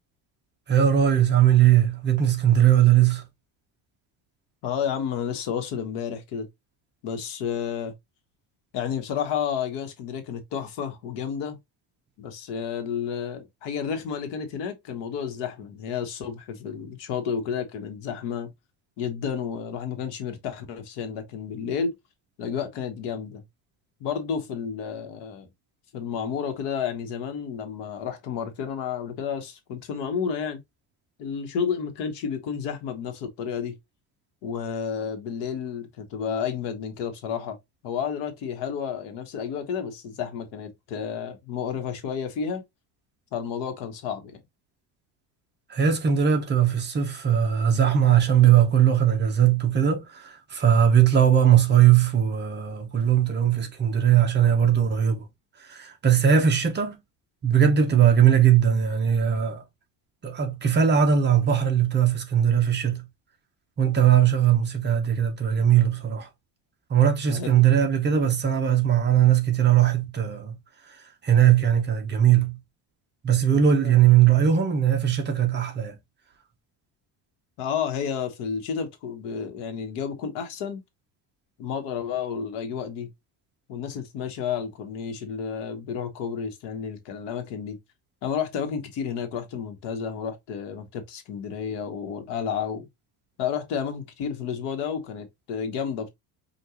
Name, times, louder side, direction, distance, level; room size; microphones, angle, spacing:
voice 1, 0.7-3.2 45.7-55.3 55.7-57.0 57.4-59.6 60.2-63.1 63.8-66.3 66.9-70.6 71.2-72.6 73.2-76.0, right 9 dB, 25° right, 0.8 m, -20 dB
voice 2, 4.6-6.5 7.0-7.9 8.7-11.6 12.2-18.5 19.0-22.0 22.4-23.4 24.0-25.5 25.9-30.6 31.2-33.8 34.4-37.6 37.8-42.6 43.3-44.4 67.3-67.6 73.8-74.0 77.6-80.8 81.6-83.1 83.7-87.8 88.2-92.9 93.4-96.1, left 7 dB, 85° left, 1.4 m, -31 dB
5.3 x 2.5 x 2.9 m
cardioid pair, 165°, 41 cm